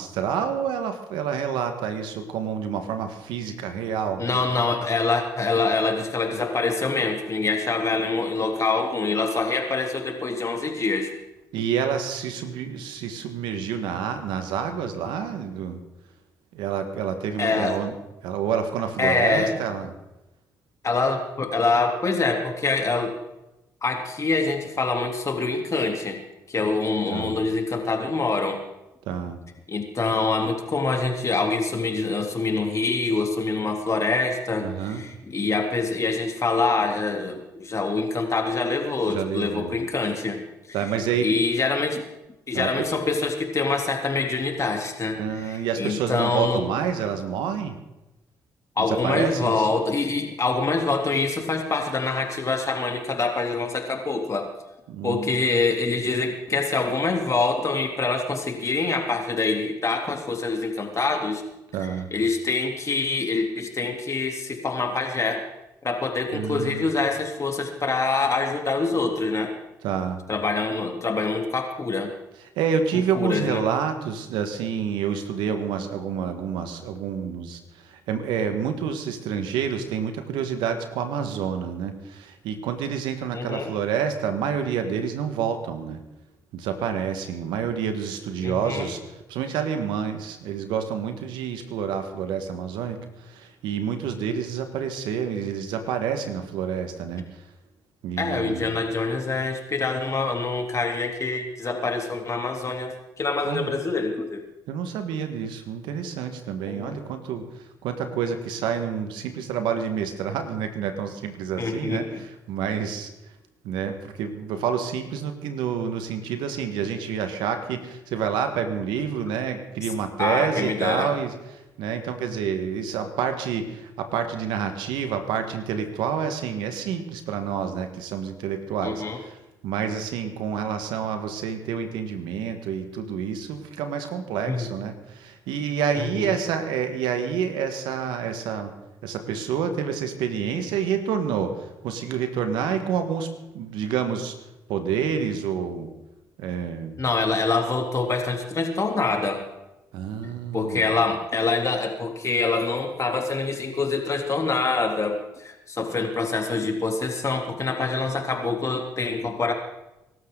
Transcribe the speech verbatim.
astral ou ela, ela relata isso como de uma forma física, real? Não, não, ela, ela, ela disse que ela desapareceu mesmo, que ninguém achava ela em, em local algum, e ela só reapareceu depois de onze dias. E ela se, sub, se submergiu na, nas águas lá? Do, ela, ela teve uma... É, ela, ou ela ficou na floresta? É, ela... Ela, ela... Pois é, porque ela, aqui a gente fala muito sobre o encante, que é o, o mundo onde os encantados moram. Tá. Então é muito comum a gente, alguém sumir, sumir no rio, ou sumir numa floresta, uhum. e, a, e a gente fala, ah, já, já, o encantado já levou, já levou, levou pro encante. Tá, mas aí... E geralmente, e geralmente são pessoas que têm uma certa mediunidade, né? Hum, e as pessoas então, não voltam mais? Elas morrem? Algumas voltam, e, e algumas voltam, e isso faz parte da narrativa xamânica da Paz da Nossa Cabocla. Porque eles dizem que assim, algumas voltam e para elas conseguirem a partir daí lidar com as forças dos encantados, tá. eles têm que eles têm que se formar pajé para poder inclusive usar essas forças para ajudar os outros, né? Tá. Trabalhando trabalhando com a cura. É, eu tive alguns cura, relatos, né? Assim, eu estudei algumas algumas algumas alguns é, é, muitos estrangeiros têm muita curiosidade com a Amazônia, né? E quando eles entram naquela uhum. floresta, a maioria deles não voltam, né? Desaparecem. A maioria dos estudiosos, uhum. principalmente alemães, eles gostam muito de explorar a floresta amazônica e muitos deles desapareceram, eles desaparecem na floresta, né? E... É, o Indiana Jones é inspirado numa, num carinha que desapareceu na Amazônia, que na Amazônia brasileira, inclusive. Eu não sabia disso, interessante também. Olha quanto, quanta coisa que sai num simples trabalho de mestrado, né? Que não é tão simples assim, né? Mas, né? Porque eu falo simples no, no, no sentido assim, de a gente achar que você vai lá, pega um livro, né? Cria uma tese ah, e tal, e, né? Então, quer dizer, isso, a, parte, a parte de narrativa, a parte intelectual é assim, é simples para nós, né? Que somos intelectuais. Uhum. Mas, assim, com relação a você ter o entendimento e tudo isso, fica mais complexo, né? E aí, essa, é, e aí essa, essa, essa pessoa teve essa experiência e retornou. Conseguiu retornar e com alguns, digamos, poderes ou... É... Não, ela, ela voltou bastante transtornada. Ah. Porque ela, ela ainda, porque ela não estava sendo, inclusive, transtornada, sofrendo processos de possessão, porque na Paz da Nossa Cabocla tem incorpora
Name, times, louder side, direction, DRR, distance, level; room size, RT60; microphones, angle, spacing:
voice 1, 0.0-4.4 11.5-15.8 16.5-17.9 18.2-19.9 27.1-27.4 29.1-29.4 34.6-35.0 39.1-39.7 40.7-41.3 42.5-42.9 45.1-47.7 48.8-49.7 54.9-55.5 61.7-62.1 66.3-66.9 69.8-70.2 72.6-86.0 86.5-97.4 98.0-98.7 103.4-103.7 104.7-113.1 113.6-138.7 139.0-143.3 143.5-144.3 144.7-145.9 146.4-147.0 149.9-150.9, right 7 dB, 80° right, 8 dB, 1.6 m, -28 dB
voice 2, 4.2-11.1 17.4-17.8 19.0-19.5 20.8-23.1 23.8-26.2 26.5-28.6 29.7-40.4 41.2-42.0 42.5-46.6 48.8-54.5 55.0-61.4 61.8-65.4 65.8-69.5 70.3-72.1 73.1-73.6 83.3-83.7 88.4-88.9 98.2-104.4 106.7-107.0 111.6-112.2 120.2-121.1 128.8-129.2 134.5-134.7 136.0-136.3 147.0-149.5 150.5-159.5, left 3 dB, 40° left, 2 dB, 3.2 m, -25 dB
23.0 x 12.5 x 3.9 m, 0.96 s
hypercardioid pair, 50°, 8 cm